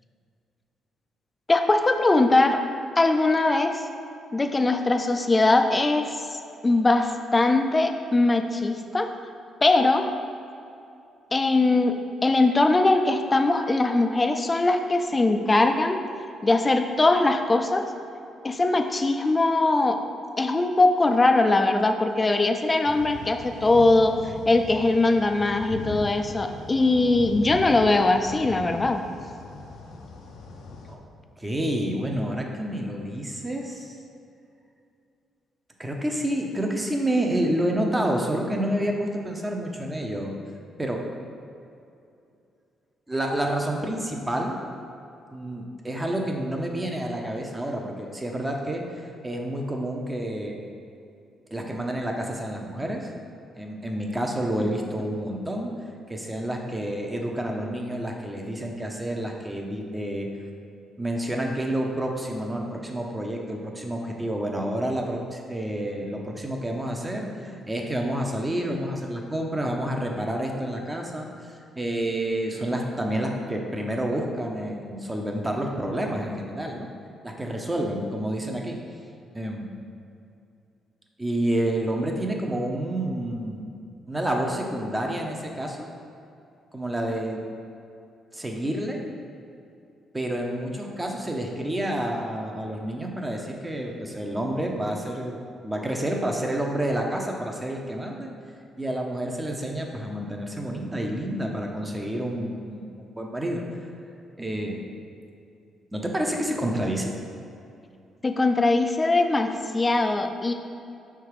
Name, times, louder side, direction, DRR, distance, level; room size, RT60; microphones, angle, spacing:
voice 1, 1.5-2.6 3.0-3.8 4.3-6.2 6.6-9.1 9.6-10.1 11.3-12.0 12.2-16.0 16.4-17.9 18.4-20.0 20.4-29.0 54.6-54.7 108.2-110.5, left 2 dB, 25° left, 6 dB, 0.4 m, -21 dB
sound 1, 22.8-31.0, left 3 dB, 75° left, 0.6 m, -39 dB
voice 2, 31.4-34.0 35.8-40.3 40.8-41.0 43.1-44.6 45.3-48.8 49.2-50.6 51.5-53.1 53.6-55.7 56.1-60.3 61.0-71.3 71.7-76.9 77.2-78.8 79.3-79.7 81.2-83.7 84.1-85.9 86.7-87.4 88.3-89.0 90.1-98.3 98.8-103.6 104.4-104.8 105.9-107.1, right 1 dB, 15° right, 1 dB, 0.8 m, -29 dB
5.7 x 3.5 x 4.7 m, 2.6 s
cardioid pair, 90°, 0 cm